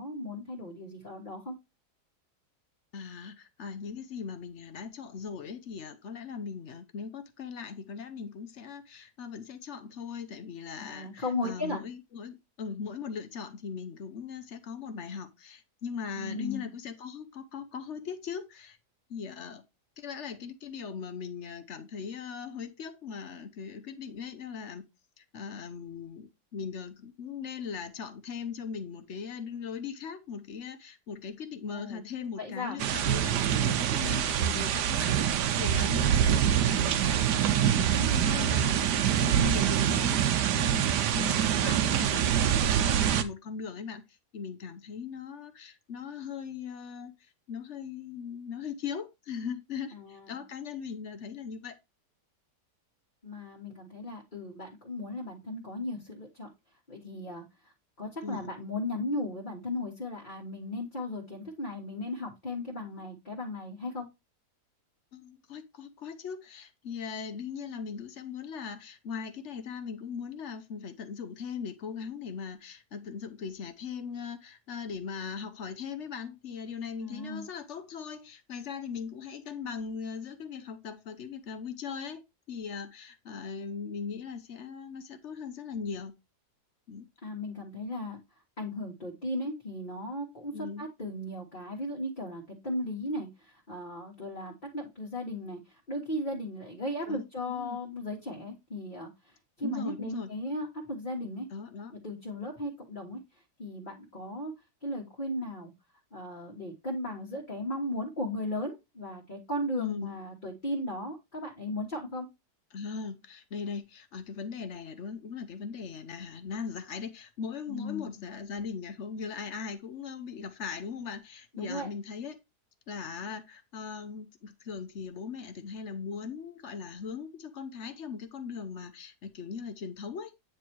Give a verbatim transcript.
muốn thay đổi điều gì đó đó không? À, à, những cái gì mà mình, à, đã chọn rồi ấy thì, ờ, có lẽ là mình, ờ, nếu có quay lại thì có lẽ mình cũng sẽ, ơ, vẫn sẽ chọn thôi. Tại vì À, là, không hối ờ, tiếc à? mỗi mỗi ừ, mỗi một lựa chọn thì mình cũng, ơ, sẽ có một bài học, nhưng mà đương nhiên là Ừm. cũng sẽ có có có có hối tiếc chứ. Thì, ờ, cái đã là cái cái điều mà mình, ờ, cảm thấy, ơ, hối tiếc mà cái quyết định ấy, đó là, ờm, mình, ờ, cũng nên là chọn thêm cho mình một cái, a, đ lối đi khác, một cái, a, một cái quyết định mờ Ồ, thêm một vậy cái sao? lựa chọn mới khác ấy. Ừm, để có thể là có thể là đi đến được cái mục đích mà mình đã đặt ra cho bản thân mình ấy. Thì, ờ, mỗi lần mà mình chọn chọn một con đường ấy bạn, thì mình cảm thấy nó nó hơi, ơ, nó hơi nó hơi thiếu. Đó, À. cá nhân mình là thấy là như vậy. Mà mình cảm thấy là, ừ, bạn cũng muốn là bản thân có nhiều sự lựa chọn. Vậy thì, ờ, có chắc là Ừm. bạn muốn nhắn nhủ với bản thân hồi xưa là, à, mình nên trau dồi kiến thức này, mình nên học thêm cái bằng này, cái bằng này hay không? Ừm, có có có chứ. Thì, ờ, đương nhiên là mình cũng sẽ muốn là ngoài cái này ra mình cũng muốn là ph phải tận dụng thêm để cố gắng để mà, ờ, tận dụng tuổi trẻ thêm, ơ, ơ, để mà học hỏi thêm ấy bạn. Thì, ờ, điều này mình thấy nó À. rất là tốt thôi. Ngoài ra thì mình cũng hãy cân bằng, ờ, giữa cái việc học tập và cái việc, ờ, vui chơi ấy, thì, ờ, ờ, mình nghĩ là sẽ nó sẽ tốt hơn rất là nhiều. Ừm. À, mình cảm thấy là ảnh hưởng tuổi teen ấy thì nó cũng xuất Ừm. phát từ nhiều cái, ví dụ như, kiểu là, cái tâm lý này, ờ, rồi là tác động từ gia đình này. Đôi khi gia đình lại gây áp Ờ, lực đúng rồi. cho giới trẻ ấy, thì, ờ, khi Đúng mà rồi, nhắc đúng đến rồi. cái áp lực gia đình ấy, Đó, đó. từ trường lớp hay cộng đồng ấy, thì bạn có cái lời khuyên nào, ờ, để cân bằng giữa cái mong muốn của người lớn và cái con đường Ừm. mà tuổi teen đó các bạn ấy muốn chọn không? À, đây, đây, ờ, cái vấn đề này là đúng đúng là cái vấn đề nà nan giải đây. Mỗi mỗi một Ừm. gia gia đình, à, hầu như là ai ai cũng, ơ, bị gặp phải, đúng không bạn? Thì, Đúng ờ, vậy. mình thấy ấy là á, ờ, thường thì bố mẹ thường hay là muốn, gọi là, hướng cho con cái theo một cái con đường mà, ờ, kiểu như là, truyền thống ấy.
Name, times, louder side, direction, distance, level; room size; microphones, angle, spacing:
voice 1, 0.0-1.5 10.8-11.8 16.1-16.6 31.7-32.0 32.4-32.8 49.9-50.4 53.2-56.5 56.9-57.4 58.0-64.1 77.0-77.4 87.2-88.2 88.6-95.6 95.9-99.1 99.6-101.5 101.9-103.2 103.6-104.5 104.8-105.7 106.1-112.3 117.7-118.2 121.5-121.9, left 1 dB, 30° left, 1.6 m, -36 dB
voice 2, 2.9-18.8 19.1-19.6 20.0-24.9 25.2-37.3 37.6-44.0 44.3-51.8 58.2-58.5 65.1-86.1 86.9-87.1 90.5-90.9 97.1-97.8 99.6-100.3 101.5-101.9 109.8-110.2 112.7-122.4 122.9-130.3, left 6 dB, 55° left, 0.9 m, -39 dB
sound 1, 32.8-43.2, right 10 dB, 80° right, 1.3 m, -25 dB
9.2 x 3.3 x 4.4 m
omnidirectional pair, 1.8 m